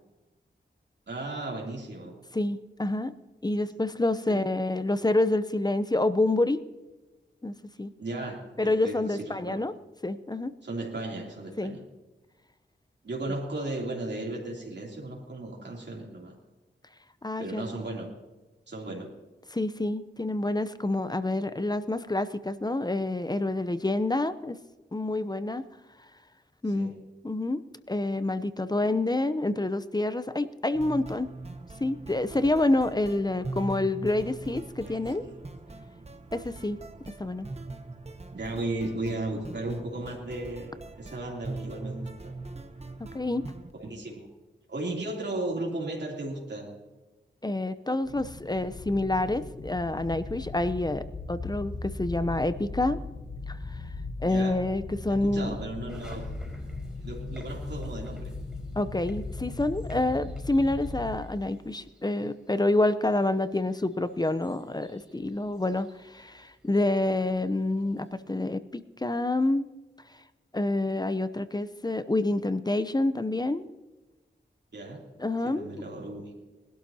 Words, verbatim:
Ah, buenísimo. Sí, ajá. Y después los, eh, los Héroes del Silencio o Bunbury, no sé si, Ya, pero ellos son perfecto, de sí los España, conozco. ¿no? Sí, ajá. Son de España, son de España. Sí. Yo conozco de, bueno, de Héroes del Silencio, conozco como dos canciones nomás, Ah, pero no ya. son buenos, son buenos. Sí, sí, tienen buenas como, a ver, las más clásicas, ¿no? Eh, Héroe de Leyenda es muy buena. Mm, Sí. ujú. Eh, Maldito Duende, Entre dos tierras, hay, hay un montón. Sí, Eh, sería bueno el, eh, como el Greatest Hits que tienen. Ese sí, está bueno. Ya voy, voy a buscar un poco más de esa banda, porque igual me gusta. Ok. Buenísimo. Oye, ¿qué otro grupo metal te gusta? Eh, todos los eh, similares eh, a Nightwish, hay eh, otro que se llama Épica, ¿Ya? eh, que Lo he escuchado, son, pero no lo, lo, lo conozco como de nombre. ok, sí son eh, similares a, a Nightwish, eh, pero igual cada banda tiene su propio, ¿no? eh, estilo. Bueno, de, mm, aparte de Épica, eh, hay otra que es eh, Within Temptation también. ¿Ya? Sí, Ajá. también la conozco.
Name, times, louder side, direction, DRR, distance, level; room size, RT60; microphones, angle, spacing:
voice 1, 1.1-2.1 4.3-4.5 8.0-9.6 10.6-11.8 13.0-16.3 17.4-18.1 18.7-19.1 26.7-26.9 34.8-35.4 38.3-42.3 43.7-44.3 44.7-46.7 54.2-54.6 55.0-56.2 57.0-58.3 74.7-75.0 75.4-76.3, right 2 dB, 65° right, -2 dB, 3.2 m, -35 dB
voice 2, 2.3-3.1 3.4-6.6 7.4-7.9 8.6-9.7 10.0-10.5 11.6-11.8 17.2-17.6 19.5-24.6 24.9-25.6 26.6-26.9 27.2-27.6 27.9-31.3 31.8-35.2 36.3-36.8 37.2-37.5 43.0-43.5 47.4-53.0 53.5-53.6 54.2-55.6 58.8-69.7 70.5-73.7 75.2-75.7, left 2 dB, 20° left, 13 dB, 0.7 m, -28 dB
sound 1, 30.7-43.7, right 3 dB, 35° right, 1.0 m, -41 dB
sound 2, 48.0-61.2, left 3 dB, 60° left, 1.3 m, -38 dB
sound 3, 55.9-68.2, equal, 5° right, 5.0 m, -53 dB
21.0 x 12.0 x 2.9 m, 1.2 s
cardioid pair, 50°, 19 cm